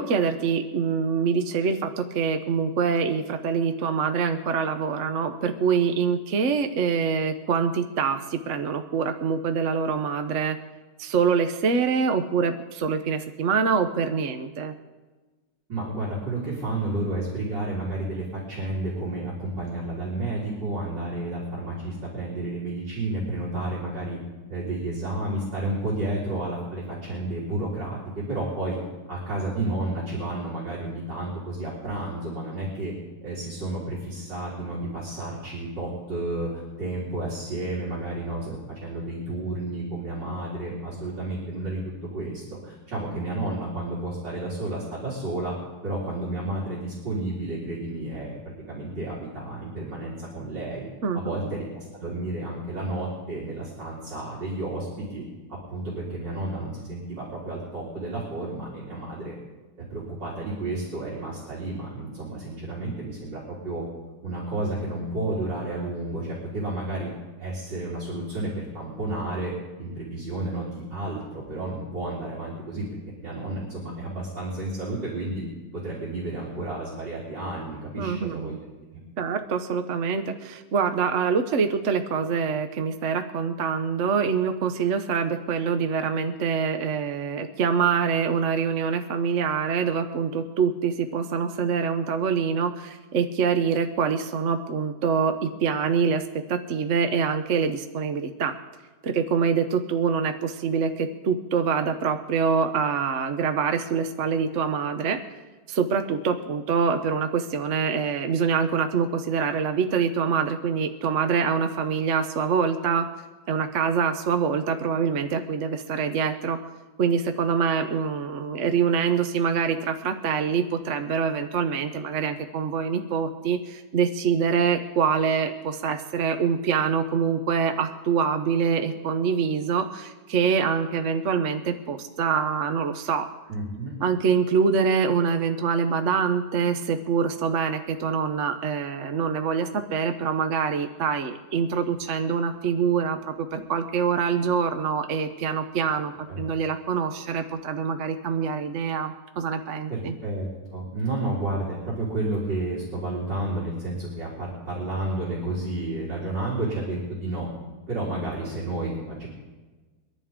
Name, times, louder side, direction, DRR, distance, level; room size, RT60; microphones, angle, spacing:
voice 1, 0.0-10.6 11.0-14.7 51.0-51.5 78.0-78.5 79.2-96.2 96.5-98.5 99.0-105.2 105.7-113.1 113.5-116.6 117.0-133.2 134.0-150.1, right 6 dB, 50° right, 7 dB, 1.1 m, -25 dB
voice 2, 15.7-24.2 24.5-28.8 29.1-32.9 33.2-41.8 42.1-45.5 45.8-48.4 48.7-50.9 51.1-55.2 55.5-59.4 59.9-63.8 64.2-67.1 67.4-72.8 73.2-75.4 75.7-78.6 78.9-79.0 133.5-133.9 146.3-146.4 149.9-157.5 157.9-159.3, right 2 dB, 90° right, -8 dB, 4.7 m, -31 dB
24.5 x 11.0 x 3.7 m, 1.2 s
omnidirectional pair, 1.9 m